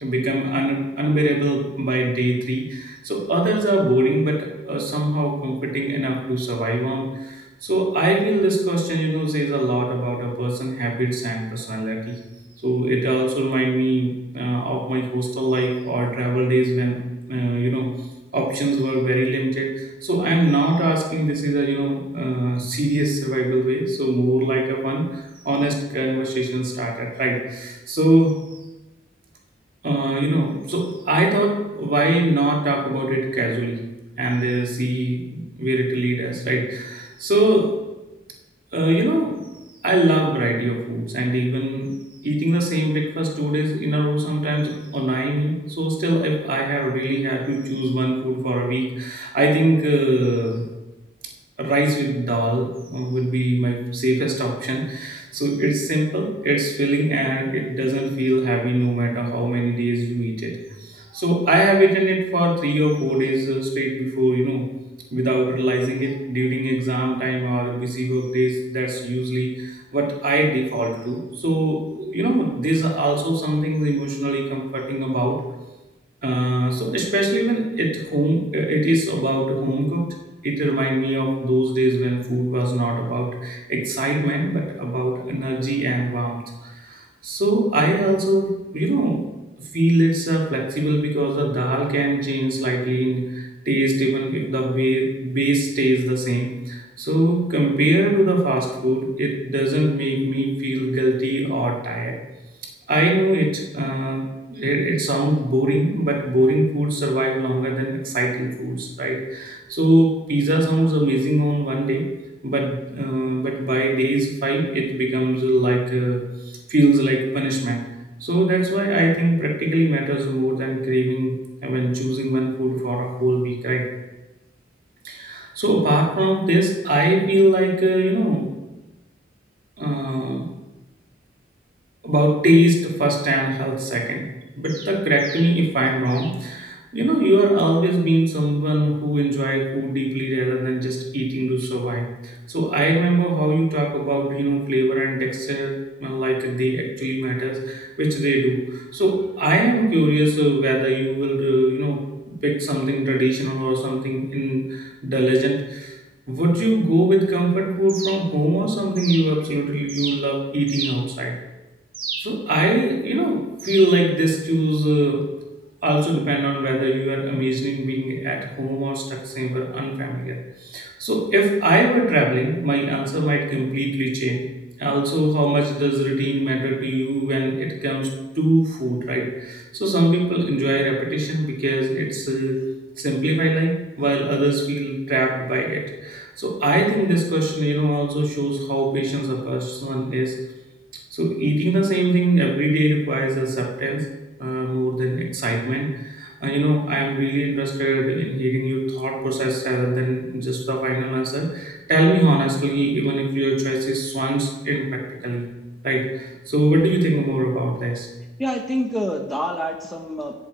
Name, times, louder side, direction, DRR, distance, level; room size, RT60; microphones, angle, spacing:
voice 1, 0.0-12.2 12.6-17.0 17.3-17.9 18.3-28.3 29.8-33.8 34.2-37.7 38.7-39.3 39.8-41.9 42.2-50.6 51.6-64.7 65.1-75.4 76.2-80.1 80.4-86.4 86.6-89.2 89.7-102.1 102.9-104.2 104.5-112.1 112.4-117.8 118.2-123.9 125.0-128.5 129.8-130.5 132.0-134.3 134.6-156.0 156.3-161.4 162.0-165.2 165.8-174.4 174.8-178.1 178.4-182.6 183.0-190.3 191.1-194.1 194.4-205.5 205.8-208.1, right 1 dB, 55° right, 1 dB, 2.0 m, -22 dB
voice 2, 208.4-210.4, equal, ahead, 2 dB, 0.9 m, -26 dB
7.9 x 7.2 x 8.0 m, 1.0 s
head